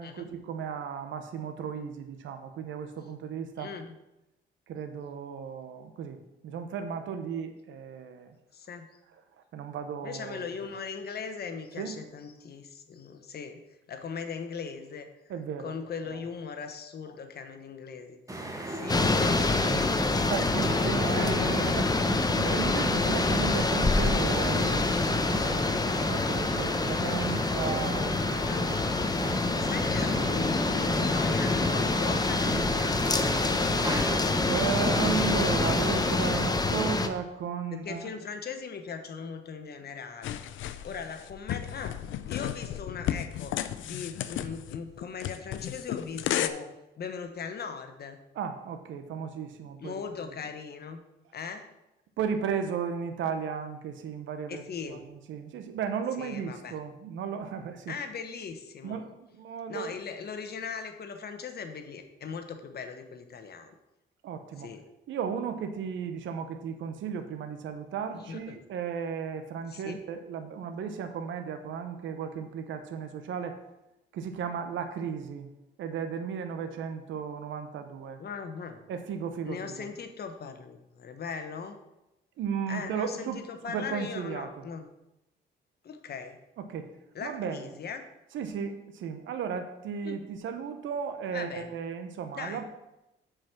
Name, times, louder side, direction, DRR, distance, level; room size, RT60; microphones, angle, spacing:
voice 1, 0.0-3.7 4.7-8.3 9.5-10.5 11.8-12.0 15.3-15.8 16.1-16.2 20.2-28.1 34.5-38.1 48.4-50.3 52.2-57.9 58.8-60.0 64.2-64.7 65.1-73.6 74.1-75.5 75.8-78.2 78.9-79.9 82.4-84.5 86.6-86.9 87.2-87.7 88.3-92.7, right 7 dB, 75° right, 8 dB, 0.9 m, -35 dB
voice 2, 3.6-3.9 8.5-8.9 10.0-13.6 13.9-15.1 15.6-18.2 18.7-19.9 20.2-20.3 21.2-21.4 28.4-28.7 29.4-34.2 37.7-40.4 40.8-41.9 42.3-43.6 43.8-48.2 49.8-51.0 51.3-51.7 54.5-55.0 56.2-56.7 57.9-59.0 59.7-63.7 64.6-64.8 68.1-68.6 69.7-70.0 78.2-78.8 79.5-81.8 82.7-84.9 85.8-86.4 87.1-88.0 90.0-90.2 91.3-91.7 92.4-92.6, left 6 dB, 55° left, 7 dB, 1.2 m, -39 dB
sound 1, 18.3-36.5, right 2 dB, 15° right, 1.4 m, -36 dB
sound 2, 18.9-37.1, left 3 dB, 20° left, 0.8 m, -26 dB
sound 3, 40.2-46.5, left 11 dB, 80° left, 0.6 m, -33 dB
7.5 x 5.1 x 6.0 m, 0.91 s
cardioid pair, 90°, 20 cm